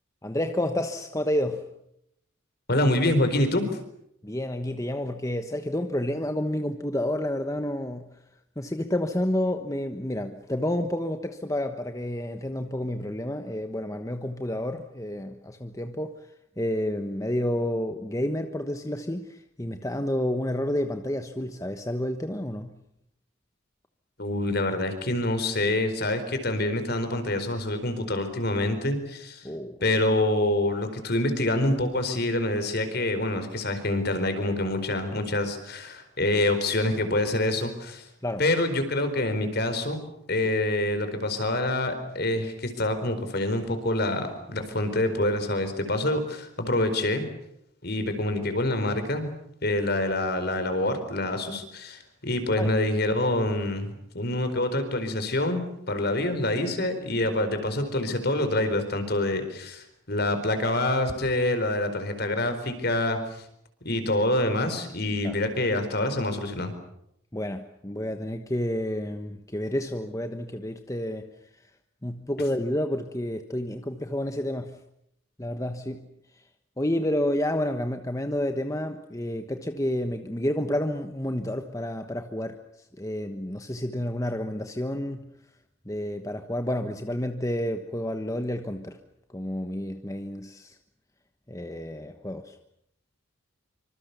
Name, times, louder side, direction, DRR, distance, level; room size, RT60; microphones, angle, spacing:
voice 1, 0.2-1.7 4.2-8.2 8.6-16.3 16.6-22.8 29.4-29.8 38.2-38.4 52.6-52.7 65.2-65.4 67.3-71.3 72.0-74.8 75.4-76.1 76.8-82.6 83.0-85.3 85.8-89.0 89.3-90.8 91.5-92.6, left 1 dB, 15° left, 6 dB, 1.2 m, -30 dB
voice 2, 2.7-3.6 24.2-29.5 29.8-38.1 38.4-40.0 40.3-47.3 47.8-49.3 49.6-55.6 55.9-63.4 63.8-66.7, left 1 dB, 50° left, 9 dB, 4.5 m, -26 dB
26.5 x 25.5 x 6.9 m, 0.76 s
head